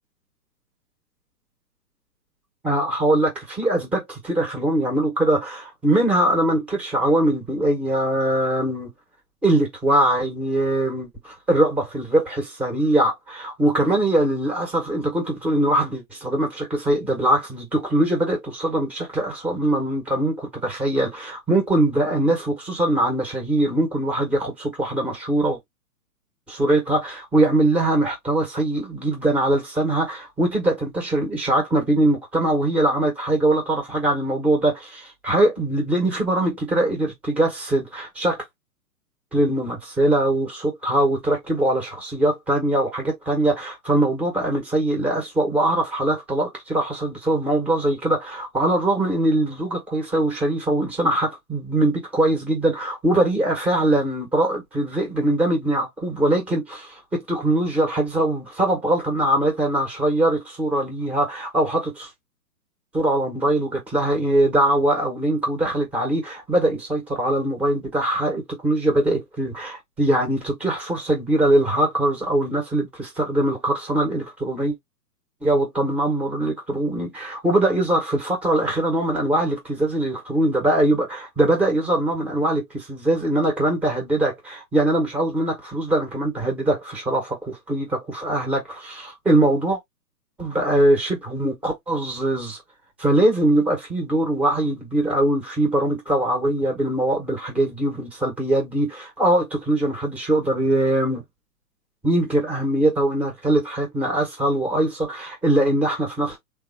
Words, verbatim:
آه، هقول لك في اسباب كتيره خلوهم يعملوا كده. منها انا ما انكرش عوامل بيئيه، آم، قله وعي، آم، الرغبه في الربح السريع. وكمان هي للاسف انت كنت بتقول ان الواحد بيستخدمها بشكل سيء، ده بالعكس، دي التكنولوجيا بدات توصلنا بشكل اسوأ مما انت ممكن تتخيل. ممكن بقى الناس وخصوصا مع المشاهير، ممكن واحد ياخد صوت واحده مشهوره صورتها ويعمل لها محتوى سيء جدا على لسانها، وتبدأ تنتشر الإشاعات ما بين المجتمع وهي لا عملت حاجة ولا تعرف حاجة عن الموضوع ده. ح- لأن في برامج كتيرة قدرت تجسد شكل الممثلة وصوتها وتركبه على شخصيات تانية وحاجات تانية، فالموضوع بقى من سيء لأسوأ. وأعرف حالات طلاق كتيرة حصلت بسبب موضوع زي كده. وعلى الرغم من إن الزوجة كويسة وشريفة وإنسانة حت من بيت كويس جدا وبريئة فعلا، براءة الذئب من دم ابن يعقوب، ولكن التكنولوجيا الحديثة لو بسبب غلطة إنها عملتها، إنها شيرت صورة ليها أو حطت صورة على موبايل وجات لها إيه دعوة أو لينك ودخلت عليه، بدأ يسيطر على الموبايل بتاعها. التكنولوجيا بدأت ت- يعني تتيح فرصة كبيرة للهاكرز أو الناس اللي بتستخدم القرصنة الإلكترونية والتنمر الإلكتروني. وبدأ يظهر في الفترة الأخيرة نوع من أنواع الابتزاز الإلكتروني. ده بقى يبقى ده بدأ يظهر نوع من أنواع الابتزاز، إن أنا كمان بهددك. يعني أنا مش عاوز منك فلوس، ده أنا كمان بهددك في شرفك وفي بيتك وفي أهلك. الموضوع بقى شبه مقزز. فلازم يبقى في دور وعي كبير قوي في برامج توعوية بالمو... بالحاجات دي وبالسلبيات دي. اه التكنولوجيا محدش يقدر ي- ينكر أهميتها وإنها خلت حياتنا أسهل وأيسر، إلا إن إحنا في نفس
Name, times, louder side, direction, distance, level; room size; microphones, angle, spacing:
voice 1, 2.6-8.9 9.4-25.6 26.5-38.4 39.3-62.1 62.9-74.7 75.4-89.8 90.4-92.6 93.0-101.2 102.0-106.4, right 1 dB, 5° right, 0.6 m, -22 dB
3.4 x 2.2 x 3.1 m
figure-of-eight pair, 125°, 48 cm